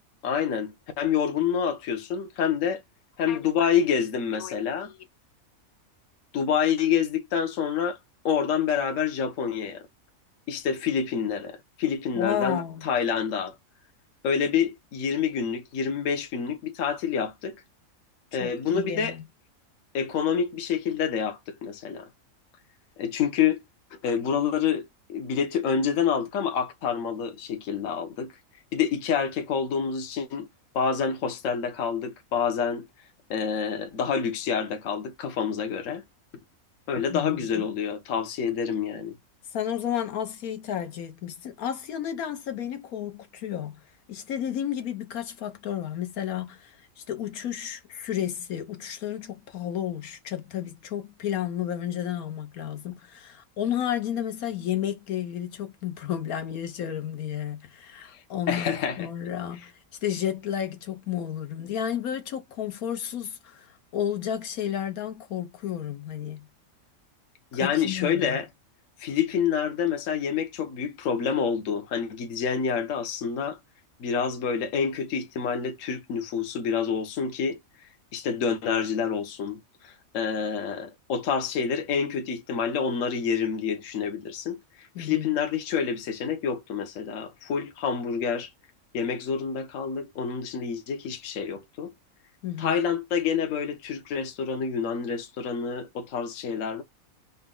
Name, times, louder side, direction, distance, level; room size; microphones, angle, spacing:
voice 1, 0.2-2.8 3.2-4.9 6.3-8.0 8.2-9.8 10.5-13.5 14.2-17.6 18.3-19.2 19.9-22.1 23.0-23.6 24.0-28.3 28.7-30.5 30.7-32.8 33.3-36.0 36.9-39.1 58.1-58.2 58.5-59.1 67.5-68.5 69.0-73.6 74.0-77.6 78.1-88.5 88.9-91.9 92.6-96.8, left 7 dB, 65° left, 1.2 m, -27 dB
voice 2, 3.3-3.7 4.3-4.9 12.1-12.9 18.4-19.2 37.1-37.6 39.5-43.8 44.1-59.7 60.0-66.5 67.6-68.4 84.9-85.3 92.4-92.8, left 10 dB, 85° left, 1.3 m, -32 dB
4.1 x 2.2 x 3.7 m
omnidirectional pair, 1.5 m